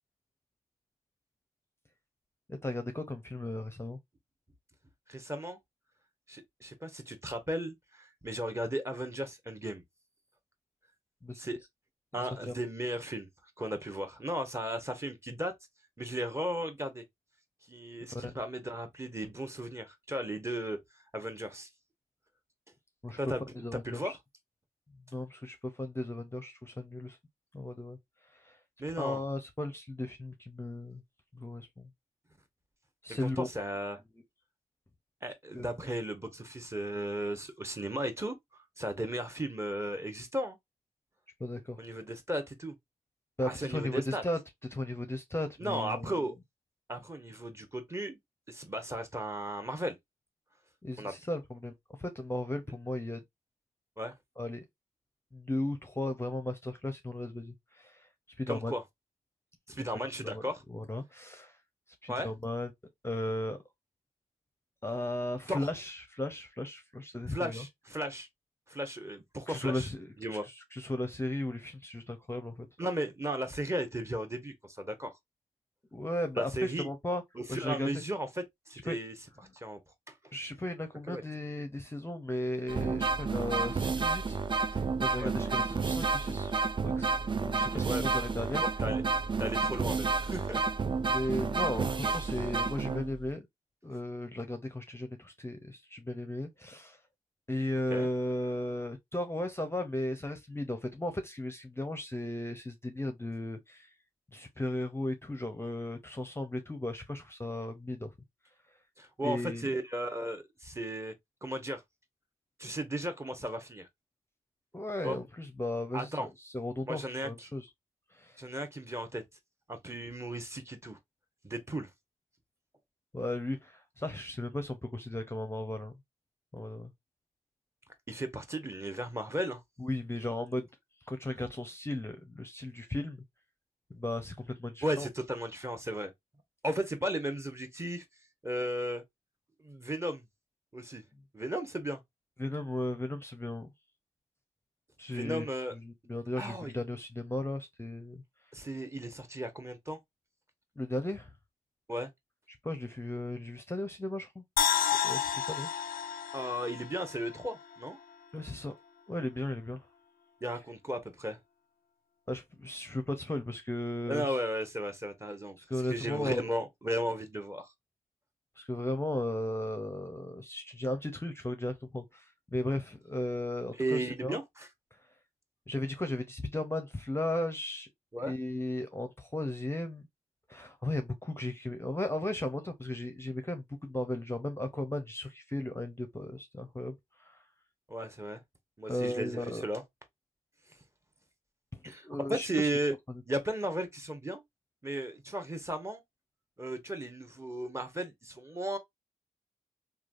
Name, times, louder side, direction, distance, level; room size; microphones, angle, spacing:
voice 1, 2.5-4.0 11.2-11.5 12.2-12.6 18.1-18.4 23.0-23.2 23.5-24.2 25.1-27.2 27.5-28.0 28.3-28.6 29.0-31.0 31.3-31.9 33.0-33.5 35.5-35.7 41.4-41.8 43.4-44.4 44.7-46.3 50.8-51.7 52.0-53.2 54.4-54.6 55.3-58.1 58.4-58.7 60.2-60.4 60.7-61.6 62.0-62.7 63.0-63.6 64.8-67.7 69.5-72.7 75.9-77.2 77.5-78.0 78.9-79.0 80.3-84.4 85.0-86.5 86.8-87.1 87.4-88.6 91.0-93.5 93.8-97.0 97.5-103.9 104.3-108.1 109.2-109.7 114.7-117.7 118.1-118.4 123.1-125.9 126.5-126.9 129.8-130.7 131.0-133.2 133.9-135.1 142.4-143.7 145.0-148.2 150.8-151.3 152.6-154.4 155.0-156.5 158.3-158.8 159.1-159.8 162.3-164.4 165.6-166.5 168.6-174.4 175.7-177.9 178.2-180.1 180.5-187.4 188.8-189.7 192.0-192.7 193.1-193.2, left 1 dB, 15° left, 0.6 m, -36 dB
voice 2, 5.1-5.6 6.3-9.8 11.4-11.6 12.1-13.3 13.6-15.5 16.0-17.0 17.7-20.8 21.1-21.7 23.2-23.4 23.7-24.1 28.8-29.2 33.1-34.0 35.2-38.4 38.8-40.6 41.8-42.7 43.4-44.2 45.6-46.4 46.9-48.2 48.5-50.0 51.0-51.1 54.0-54.1 58.5-58.8 59.7-60.6 62.1-62.3 65.5-65.7 67.3-68.3 68.7-69.9 70.2-70.4 72.8-75.1 76.4-76.9 77.3-79.1 79.5-79.8 81.1-81.2 85.2-85.3 87.6-88.2 88.8-89.0 89.4-90.6 97.9-98.1 109.0-111.1 111.4-111.8 112.6-113.9 115.0-115.2 115.9-116.3 116.9-117.3 118.4-119.2 119.7-121.0 121.4-121.9 128.1-129.6 134.8-136.1 136.6-138.0 138.4-139.0 139.6-140.2 140.7-141.0 141.3-142.0 145.1-145.7 146.4-146.8 148.5-150.0 151.9-152.1 156.3-158.0 160.4-161.4 164.1-165.6 165.9-167.7 173.8-174.7 178.1-178.3 187.9-188.4 188.8-189.8 191.8-192.9 193.3-194.4 194.8-196.0 196.6-198.8, right 1 dB, 20° right, 0.9 m, -35 dB
sound 1, 82.7-93.3, right 4 dB, 35° right, 0.4 m, -30 dB
sound 2, 154.6-157.8 158.1-158.2, left 9 dB, 80° left, 0.4 m, -31 dB
3.1 x 2.3 x 2.5 m
cardioid pair, 45°, 15 cm